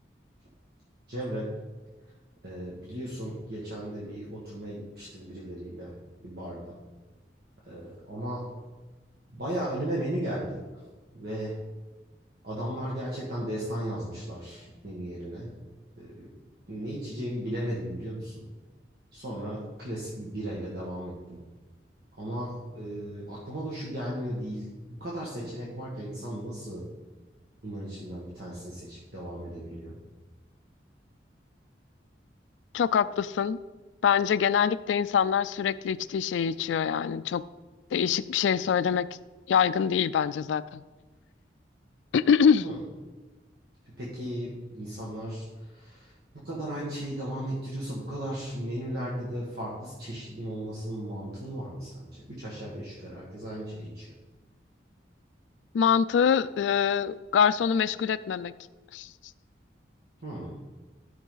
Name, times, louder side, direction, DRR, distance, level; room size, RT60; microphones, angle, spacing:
voice 1, 1.1-1.5 2.4-6.0 6.2-6.8 7.6-8.5 9.3-10.6 11.1-11.6 12.4-15.6 16.0-16.3 16.7-18.5 19.1-21.4 22.1-26.9 27.6-30.0 42.6-42.8 43.8-54.1 60.2-60.5, right 1 dB, 60° right, -5 dB, 1.8 m, -36 dB
voice 2, 32.7-33.6 34.0-37.4 37.9-39.1 39.5-40.8 42.1-42.7 55.7-58.5 58.9-59.1, left 7 dB, 90° left, 13 dB, 0.3 m, -24 dB
12.5 x 6.1 x 3.9 m, 1.2 s
head